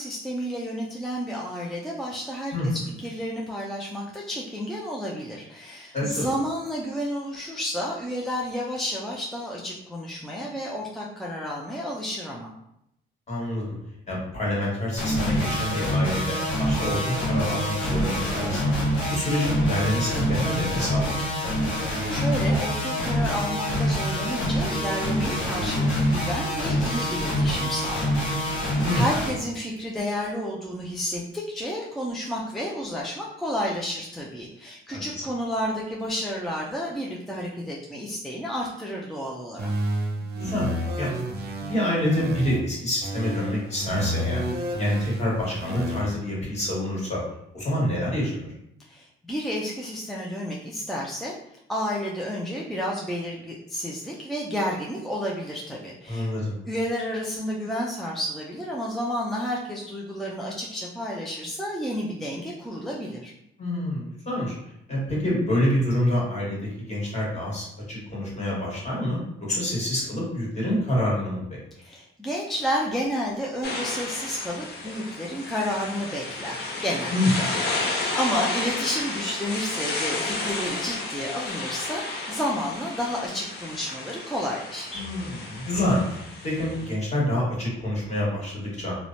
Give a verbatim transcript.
sistemiyle yönetilen bir ailede başta Hı herkes hı. fikirlerini paylaşmakta çekingen olabilir. Evet. Zamanla güven oluşursa üyeler yavaş yavaş daha açık konuşmaya ve ortak karar almaya alışır ama. Anladım. Ya, parlamenter sisteme geçen bir ailede başta ortak karar almak zorlanıyor dersen bu sürecin ilerlemesinin genel nedeni sağlar? Şöyle, ortak karar almakta zorlanınca ilerlemeyi karşılıklı güven ve iyi iletişim sağlar. Hımm. Herkesin fikri değerli olduğunu hissettikçe konuşmak ve uzlaşmak kolaylaşır tabii. Küçük Haklısın. konulardaki başarılar da birlikte hareket etme isteğini arttırır doğal olarak. Güzel. Ya, bir ailede biri eski sisteme dönmek isterse eğer, yani tekrar başkanlık tarzı bir yapıyı savunursa o zaman neler yaşanır? Biri eski sisteme dönmek isterse ailede önce biraz belirsizlik ve gerginlik olabilir tabii. Anladım. Üyeler arasında güven sarsılabilir ama zamanla herkes duygularını açıkça paylaşırsa yeni bir denge kurulabilir. Hımm, güzelmiş. E, peki böyle bir durumda ailedeki gençler daha s açık konuşmaya başlar mı yoksa sessiz kalıp büyüklerin kararını mı bekler? Gençler genelde önce sessiz kalıp büyüklerin kararını bekler genelde. Hımm. Ama iletişim güçlenirse ve fikirleri ciddiye alınırsa zamanla daha açık konuşmaları kolaylaşır. Hımm, güzel. Peki gençler daha açık konuşmaya başladıkça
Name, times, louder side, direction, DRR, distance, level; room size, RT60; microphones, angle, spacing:
voice 1, 0.0-12.5 21.4-21.6 22.1-39.7 48.8-51.3 51.7-56.3 56.6-63.3 71.8-85.0, equal, ahead, -4 dB, 0.3 m, -31 dB
voice 2, 5.9-6.2 13.3-13.8 14.1-18.7 19.1-21.2 28.8-29.0 40.2-41.1 41.6-44.5 44.8-47.2 47.5-48.5 56.1-56.5 63.6-64.5 64.9-71.4 77.1-77.5 84.9-88.9, left 1 dB, 35° left, -5 dB, 1.3 m, -27 dB
sound 1, 15.0-29.3, equal, 80° left, 1.0 m, -26 dB
sound 2, 39.6-42.6 43.0-46.0, equal, 55° right, 0.6 m, -30 dB
sound 3, 73.6-86.9, left 2 dB, 55° left, 0.6 m, -32 dB
2.9 x 2.0 x 2.6 m, 0.80 s
cardioid pair, 90°, 20 cm